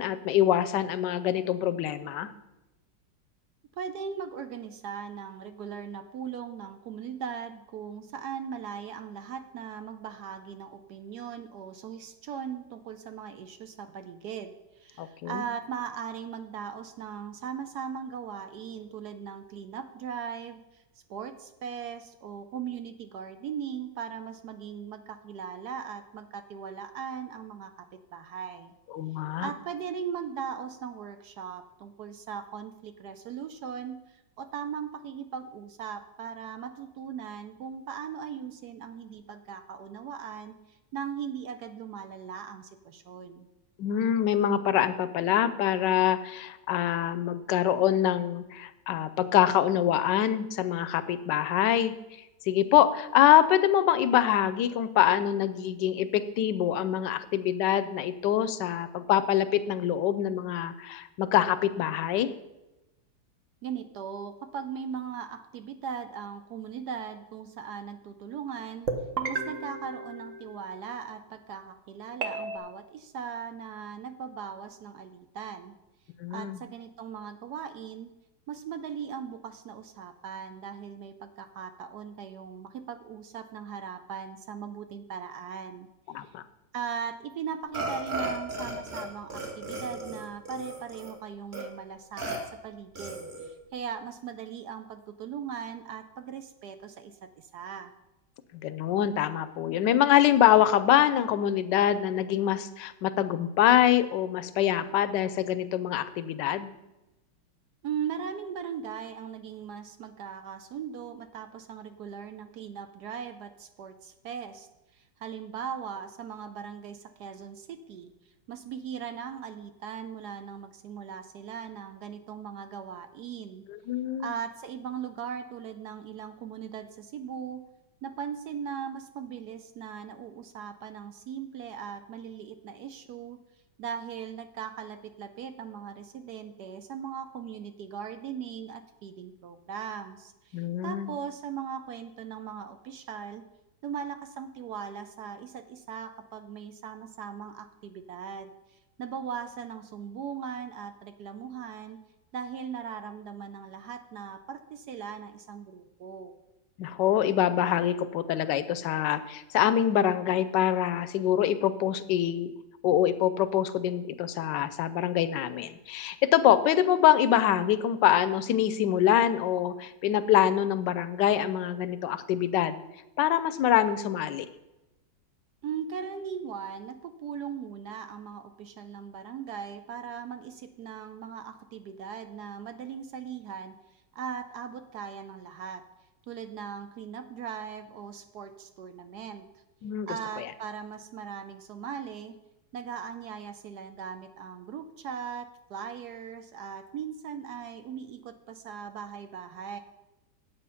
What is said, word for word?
At maiwasan ang mga ganitong problema? Pwedeng mag-organisa ng regular na pulong ng komunidad kung saan malaya ang lahat na magbahagi ng opinyon o suhestyon tungkol sa mga isyu sa paligid. Okay. At maaaring magdaos ng sama-samang gawain tulad ng cleanup drive, sports fest o community gardening para mas maging magkakilala at magkatiwalaan ang mga kapitbahay. Oo nga. At pwede ring magdaos ng workshop tungkol sa conflict resolution o tamang pakikipag-usap para matutunan kung paano ayusin ang hindi pagkakaunawaan nang hindi agad lumalala ang sitwasyon. Hmm, may mga paraan pa pala para, ah, magkaroon ng, ah, pagkakaunawaan sa mga kapitbahay. Sige po, ah, puwede mo bang ibahagi kung paano nagiging epektibo ang mga aktibidad na ito sa pagpapalapit ng loob ng mga magkakapitbahay? Ganito, kapag may mga aktibidad ang komunidad kung saan nagtutulungan, mas nagkakaroon ng tiwala at pagkakakilala ang bawat isa na nagbabawas ng alitan. At Hmm, sa ganitong mga gawain, mas madali ang bukas na usapan dahil may pagkakataon kayong makipag-usap ng harapan sa mabuting paraan. tama. At ipinapakita rin ng sama-samang aktibidad na pare-pareho kayong may malasakit sa paligid. Kaya mas madali ang pagtutulungan at pagrespeto sa isa't isa. Gano'n, tama po 'yun. May mga halimbawa ka ba ng komunidad na naging mas matagumpay o mas payapa dahil sa ganitong mga aktibidad? Mm, maraming barangay ang naging mas magkakasundo matapos ang regular na cleanup drive at sports fest. Halimbawa, sa mga barangay sa Quezon City, mas bihira na ang alitan mula nang magsimula sila ng ganitong mga gawain. Hmm, At sa ibang lugar tulad ng ilang komunidad sa Cebu, napansin na mas mabilis na nauusapan ng simple at maliliit na issue dahil nagkakalapit-lapit ang mga residente sa mga community gardening at feeding programs. hmm. Tapos sa mga kwento ng mga opisyal, lumalakas ang tiwala sa isa't isa kapag may sama-samang aktibidad. Nabawasan ang sumbungan at reklamuhan dahil nararamdaman ng lahat na parte sila ng isang grupo. Naku, ibabahagi ko po talaga ito sa sa aming barangay para siguro i-propose i oo, ipo-propose ko din ito sa sa barangay namin. Ito po, puwede mo bang ibahagi kung paano sinisimulan o pinaplano ng barangay ang mga ganitong aktibidad para mas maraming sumali? Hmm, karaniwan, nagpupulong muna ang mga opisyal ng barangay para mag-isip ng mga aktibidad na madaling salihan at abot kaya ng lahat, tulad ng cleanup drive o sports tournament. Hmm, gusto ko At 'yan. para mas maraming sumali, nag-aanyaya sila gamit ang group chat, flyers, at minsan ay umiikot pa sa bahay-bahay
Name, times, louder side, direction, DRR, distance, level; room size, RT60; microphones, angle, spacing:
voice 1, 0.0-2.3 15.0-15.4 28.9-29.5 43.8-51.9 52.5-62.3 76.2-76.6 86.1-86.4 98.5-106.7 123.7-124.3 140.5-141.1 156.8-162.5 162.8-172.8 173.2-174.5 189.8-190.1 190.4-190.5, left 11 dB, 75° left, 12 dB, 1.2 m, -25 dB
voice 2, 3.8-20.8 21.1-28.7 29.4-43.5 63.6-68.9 69.3-75.7 76.3-78.1 78.5-85.9 86.2-86.4 86.7-97.9 107.8-114.7 114.9-118.1 118.5-123.6 124.2-127.7 128.0-133.4 133.8-143.4 143.8-152.0 152.3-156.4 175.6-183.8 184.1-185.8 186.3-189.5 190.1-192.4 192.7-199.8, right 7 dB, 70° right, 9 dB, 1.0 m, -39 dB
sound 1, 68.9-71.0 72.2-72.6, right 3 dB, 50° right, 1.1 m, -34 dB
Burping eructation, 87.7-89.1 89.3-91.1 91.5-91.6 92.2-92.4 93.0-93.5, right 2 dB, 35° right, 2.0 m, -35 dB
8.6 x 8.4 x 5.6 m, 0.99 s
omnidirectional pair, 2.1 m